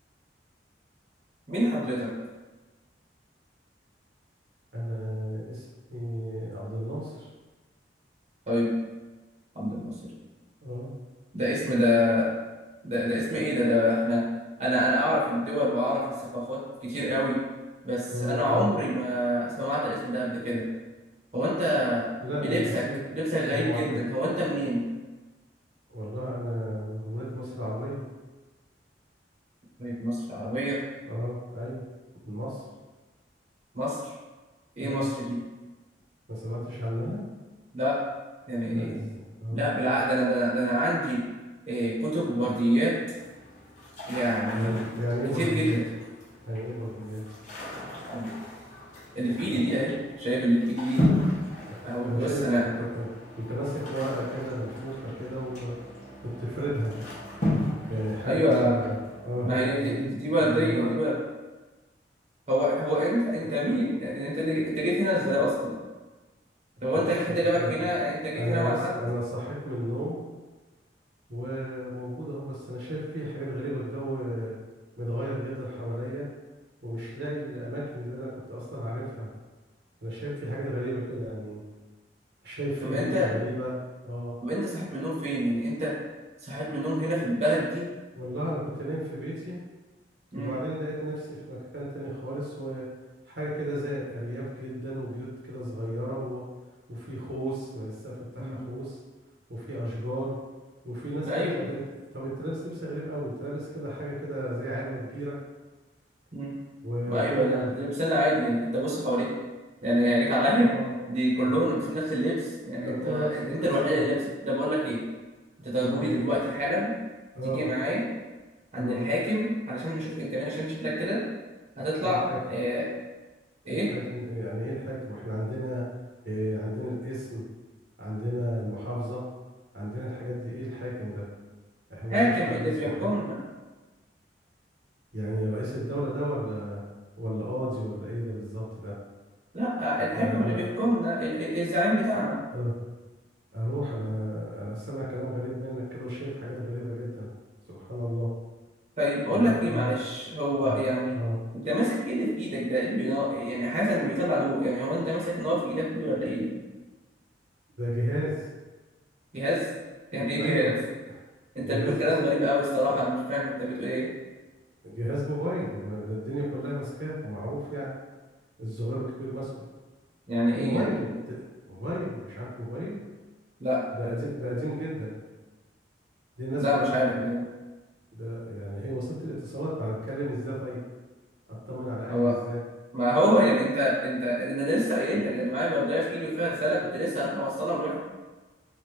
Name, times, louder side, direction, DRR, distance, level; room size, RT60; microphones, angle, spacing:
voice 1, 1.5-2.1 8.5-8.7 9.5-9.9 11.3-12.3 12.8-14.2 14.6-17.4 17.8-20.7 21.3-22.1 22.4-22.8 23.1-24.8 29.8-30.8 33.7-34.1 34.8-35.4 37.7-38.0 38.5-39.0 39.5-41.2 41.7-42.9 44.1-44.8 45.4-45.7 48.1-48.3 49.1-51.2 51.8-52.6 58.3-58.8 59.4-61.1 62.5-65.8 66.8-68.9 82.8-83.3 84.4-85.9 86.4-87.8 90.3-90.5 98.4-98.6 101.2-101.7 106.3-106.5 107.1-109.3 109.8-110.7 111.1-115.0 115.6-116.9 117.4-118.0 118.7-121.2 121.8-122.9 123.7-123.9 132.1-133.4 139.5-142.4 149.0-151.2 151.5-156.5 159.3-159.6 160.1-160.7 161.5-164.1 170.3-170.9 173.6-173.8 176.6-177.4 182.1-182.4 182.9-188.0, equal, 40° right, -7 dB, 1.1 m, -26 dB
voice 2, 4.7-7.3 10.6-10.9 18.1-18.7 22.2-23.1 23.5-24.0 25.9-28.0 31.1-31.8 32.3-32.6 34.8-35.1 36.3-37.2 38.7-39.7 44.5-45.8 46.4-47.4 49.2-49.6 51.7-51.8 52.0-53.1 53.4-55.7 56.2-56.9 57.9-59.0 59.2-60.1 60.5-60.9 63.4-63.5 66.9-67.7 68.4-70.2 71.3-74.5 75.0-76.3 76.8-79.3 80.0-81.6 82.4-83.8 84.0-84.4 88.1-89.6 90.3-92.9 93.3-96.4 96.9-99.0 99.5-100.4 100.8-101.8 102.1-105.4 106.8-107.7 110.6-110.9 111.4-111.8 112.8-114.0 115.8-116.2 117.3-117.7 118.8-119.0 122.0-122.4 123.6-125.8 126.2-127.4 128.0-129.2 129.7-131.3 131.9-133.1 135.1-136.8 137.2-139.0 140.1-140.6 142.5-142.7 143.5-147.3 147.7-148.3 149.3-149.9 150.6-150.8 151.1-151.4 157.8-158.4 160.4-160.8 161.6-162.1 162.4-162.5 162.9-163.0 164.8-167.9 168.6-169.6 170.5-173.0 173.9-175.1 176.4-177.2 178.1-180.8 181.5-182.6, equal, 75° right, -5 dB, 1.2 m, -33 dB
sound 1, 43.1-59.9, left 1 dB, 45° left, 1.1 m, -35 dB
4.8 x 2.6 x 3.3 m, 1.2 s
head